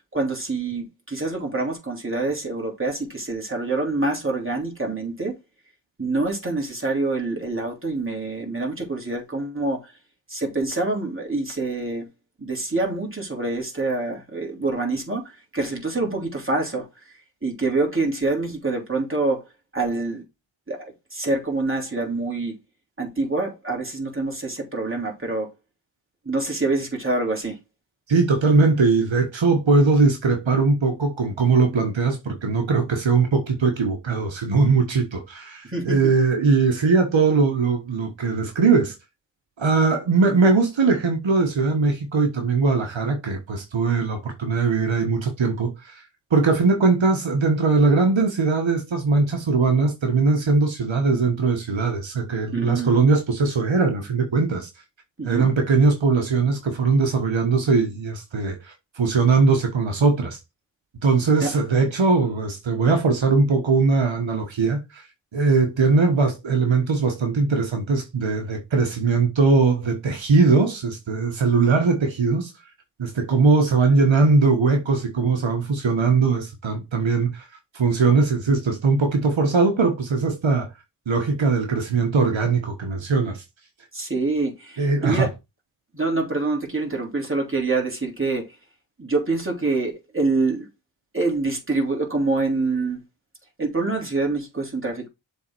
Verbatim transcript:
cuando si quizás lo comparamos con ciudades europeas y que se desarrollaron más orgánicamente, no es tan necesario el, el auto y me, me da mucha curiosidad cómo se pensaba y se decía mucho sobre este eh, urbanismo que resultó ser un poquito falso y que veo que en Ciudad de México de pronto al ser como una ciudad muy antigua a veces no tenemos ese problema, pero no sé si habéis escuchado algo así. Sí, totalmente. Y de hecho puedo discrepar un poco con cómo lo planteas porque no creo que sea un poquito equivocado, sino un muchito. Eh, y sí, a todo lo, lo- lo que describes. Ah, me, me gusta el ejemplo de Ciudad de México y también Guadalajara, que pues tuve la oportunidad de vivir ahí mucho tiempo, porque a fin de cuentas, dentro de la gran densidad de estas manchas urbanas, terminan siendo ciudades dentro de ciudades. O sea, que las Ujú, colonias pues eso eran, a fin de cuentas. Eran ujú, pequeñas poblaciones que fueron desarrollándose y, y, este, fusionándose con las otras. Entonces, ya, de hecho, este, voy a forzar un poco una analogía. Eh, tiene bas- elementos bastante interesantes de, de crecimiento de tejidos, este, celular de tejidos, este, cómo se van llenando huecos y cómo se van fusionando, este, tam- también funciones, insisto, está un poquito forzado, pero pues es esta lógica del crecimiento orgánico que mencionas. sí. Eh, Y ajá. mira, no, no, perdón, no te quiero interrumpir, solo quería decir que yo pienso que el, el distribu- como en el problema de Ciudad de México es un tráfico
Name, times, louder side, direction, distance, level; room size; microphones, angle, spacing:
voice 1, 0.1-5.4 6.0-9.9 10.3-12.1 12.4-16.9 17.4-19.4 19.7-20.2 20.7-22.5 23.0-25.5 26.2-27.6 35.7-36.1 52.5-52.9 55.2-55.6 61.4-61.6 83.9-85.3 85.9-88.6 89.0-90.7 91.1-93.0 93.6-95.1, right 3 dB, 25° right, 3.2 m, -26 dB
voice 2, 28.1-38.9 39.6-45.7 46.3-54.7 55.2-60.4 61.0-65.0 65.3-72.5 73.0-77.3 77.7-80.7 81.1-83.4 84.8-85.3, right 4 dB, 90° right, 1.4 m, -20 dB
7.2 x 4.0 x 4.5 m
wide cardioid pair, 55°, 45 cm